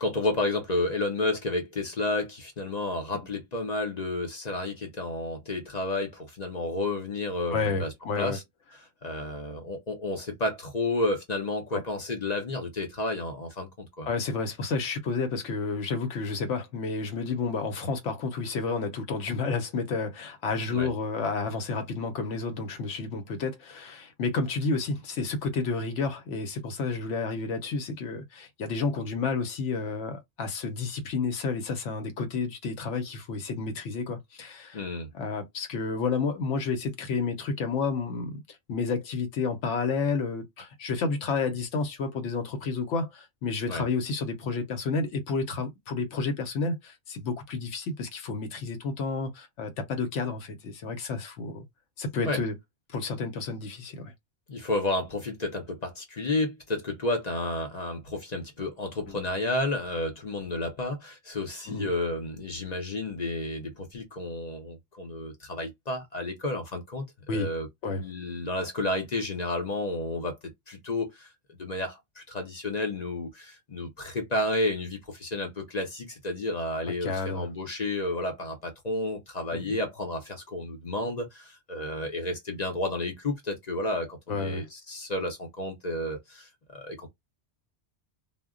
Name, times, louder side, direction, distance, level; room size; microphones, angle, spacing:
voice 1, 0.0-7.9 8.2-8.4 9.0-14.1 20.7-20.9 34.7-35.1 43.7-43.8 52.2-52.4 54.5-67.0 67.3-67.7 67.9-70.4 70.7-87.1, left 2 dB, 45° left, 0.7 m, -31 dB
voice 2, 7.5-8.4 11.7-11.8 14.1-34.8 35.1-51.7 52.0-52.5 52.9-54.1 61.7-61.9 67.3-67.5 67.8-68.0 77.0-77.5 79.5-79.8 84.3-84.7, left 4 dB, 85° left, 1.0 m, -31 dB
2.1 x 2.1 x 3.6 m
omnidirectional pair, 1.2 m